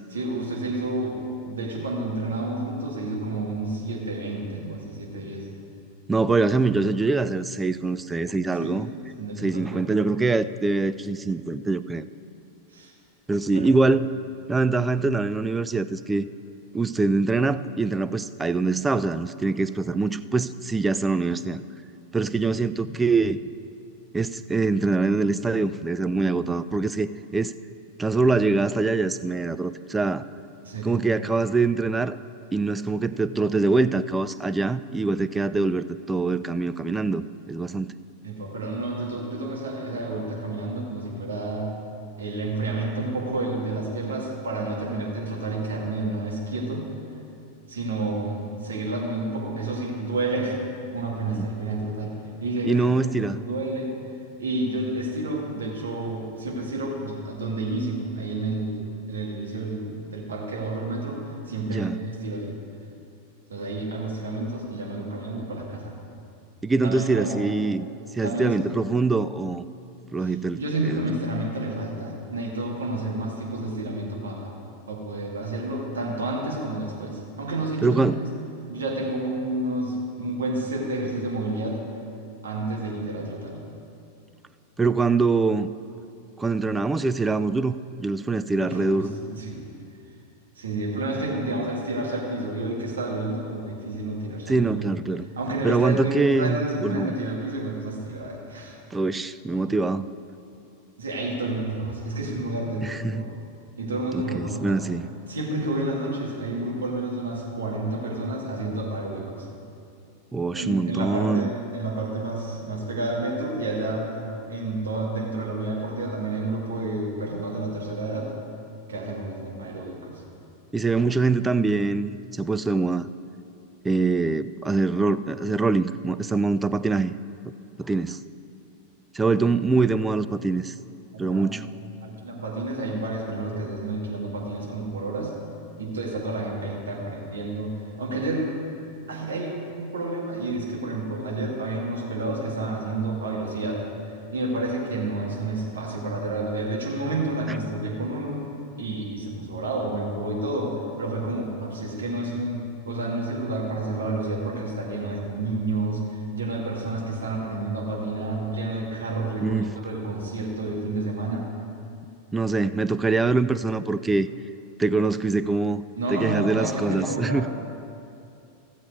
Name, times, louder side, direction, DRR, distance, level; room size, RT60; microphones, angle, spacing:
voice 1, 0.1-5.5 8.6-8.8 9.2-9.9 12.7-12.9 13.5-13.7 22.4-22.5 30.6-31.0 38.2-41.7 42.2-46.9 47.7-50.6 50.9-53.9 54.4-61.2 61.5-61.9 62.2-62.5 63.5-65.9 66.8-67.5 68.2-68.6 70.2-74.6 74.9-78.1 78.7-81.8 82.4-83.6 88.6-89.6 90.6-94.9 95.4-98.8 101.0-103.3 103.8-104.8 105.3-109.5 110.6-118.3 118.9-120.2 131.1-131.7 132.0-135.4 135.8-138.5 139.1-148.4 148.8-161.5 166.0-167.5, right 2 dB, 70° right, -2 dB, 1.9 m, -30 dB
voice 2, 6.1-8.9 9.4-12.1 13.3-14.1 14.5-16.3 16.7-21.6 22.1-23.5 24.1-27.5 28.0-30.2 30.8-32.2 32.5-37.9 51.3-51.5 52.6-53.4 61.7-62.0 66.6-67.9 68.1-69.6 70.1-71.0 77.8-78.2 84.8-85.7 86.4-89.1 94.5-95.3 95.6-97.1 98.9-100.1 102.8-103.2 104.1-105.1 110.3-111.5 120.7-123.1 123.8-127.1 127.8-128.2 129.1-130.7 131.2-131.7 159.4-159.7 162.3-164.3 164.8-165.8 166.1-167.5, right 3 dB, 10° right, 13 dB, 0.3 m, -24 dB
15.5 x 7.3 x 4.6 m, 2.6 s
figure-of-eight pair, 90°, 0 cm